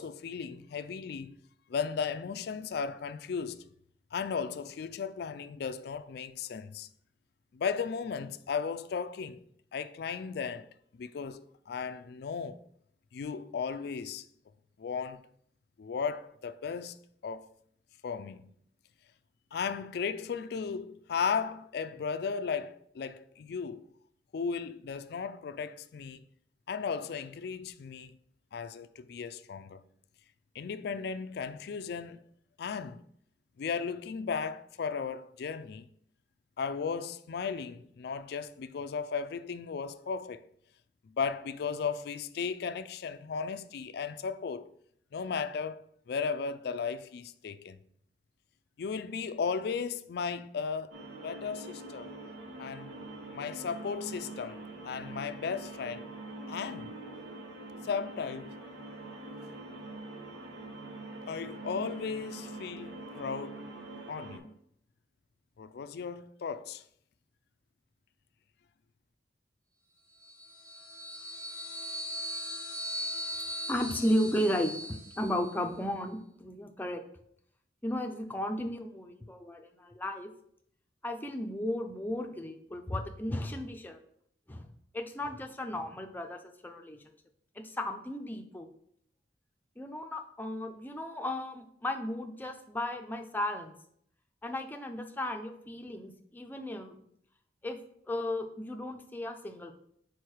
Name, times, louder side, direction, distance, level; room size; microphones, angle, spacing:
voice 1, 0.0-1.3 1.7-3.7 4.1-6.9 7.5-9.4 9.7-10.7 10.9-12.6 13.1-14.3 14.8-15.2 15.8-17.5 18.0-18.5 19.5-23.9 24.3-26.2 26.7-28.2 28.5-29.8 30.5-32.2 32.6-33.0 33.6-35.9 36.6-40.4 41.0-44.7 45.1-45.8 46.1-47.8 48.8-50.9 51.2-52.1 52.6-52.9 53.3-56.1 56.5-56.9 57.8-58.6 61.3-63.6 64.1-64.4 65.6-66.8, left 6 dB, 60° left, 0.3 m, -35 dB
sound 1, 50.9-64.4, right 2 dB, 75° right, 1.1 m, -44 dB
sound 2, 70.2-75.6, equal, 20° right, 1.5 m, -39 dB
voice 2, 73.7-77.0 77.8-80.3 81.0-84.0 84.5-84.7 84.9-87.0 87.6-88.7 89.8-93.8 94.4-97.0 97.6-97.8 98.1-99.8, left 1 dB, 10° left, 0.5 m, -34 dB
4.6 x 4.4 x 4.8 m
head